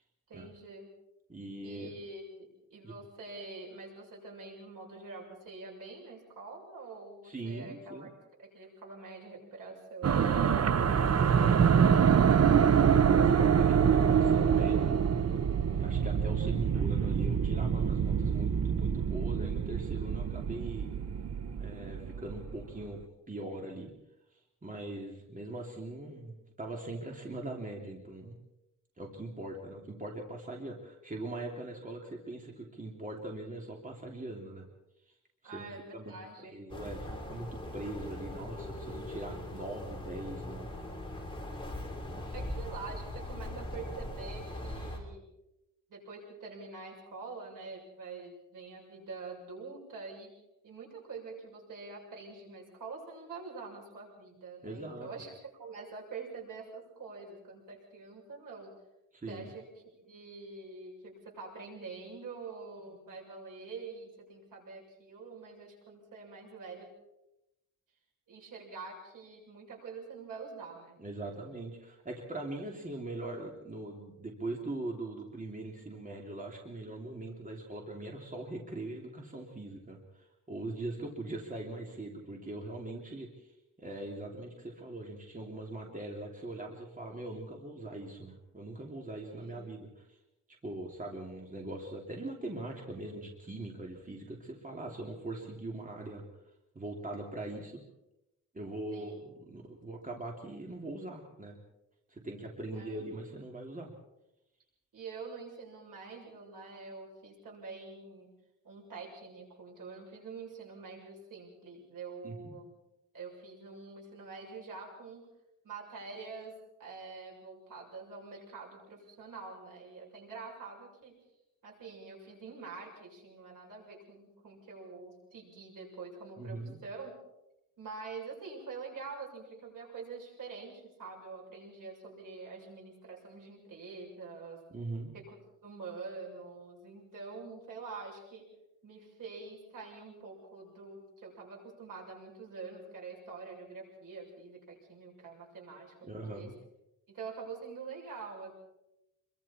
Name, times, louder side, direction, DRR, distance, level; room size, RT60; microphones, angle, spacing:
voice 1, 0.3-0.9 1.6-8.1 8.4-10.2 35.4-36.6 42.3-45.3 45.9-50.3 50.6-55.3 55.6-58.8 59.3-59.7 60.0-66.9 68.3-71.0 71.4-71.6 89.3-89.7 98.9-99.1 102.7-103.0 104.9-108.3 108.6-112.7 113.1-115.3 115.6-121.2 121.6-127.1 127.8-134.6 135.1-135.4 135.6-138.5 138.8-146.5 147.1-148.5, right 4 dB, 75° right, -2 dB, 7.5 m, -46 dB
voice 2, 1.3-1.9 2.8-2.9 7.2-8.1 10.1-12.8 13.1-15.0 15.7-20.9 21.6-23.0 23.3-23.9 24.6-28.4 29.0-34.6 35.5-36.1 36.4-40.7 42.1-42.3 54.6-55.1 59.1-59.5 71.0-83.3 83.8-90.0 90.6-96.2 96.7-97.8 98.5-101.6 102.1-103.9 112.2-112.6 126.4-126.8 134.7-135.1 146.0-146.5, right 2 dB, 25° right, 0 dB, 3.1 m, -41 dB
sound 1, 10.0-22.6, right 7 dB, 50° right, 0.8 m, -26 dB
sound 2, 36.7-45.0, left 1 dB, 15° left, 4.3 m, -40 dB
27.5 x 23.5 x 4.4 m, 0.90 s
wide cardioid pair, 135°, 32 cm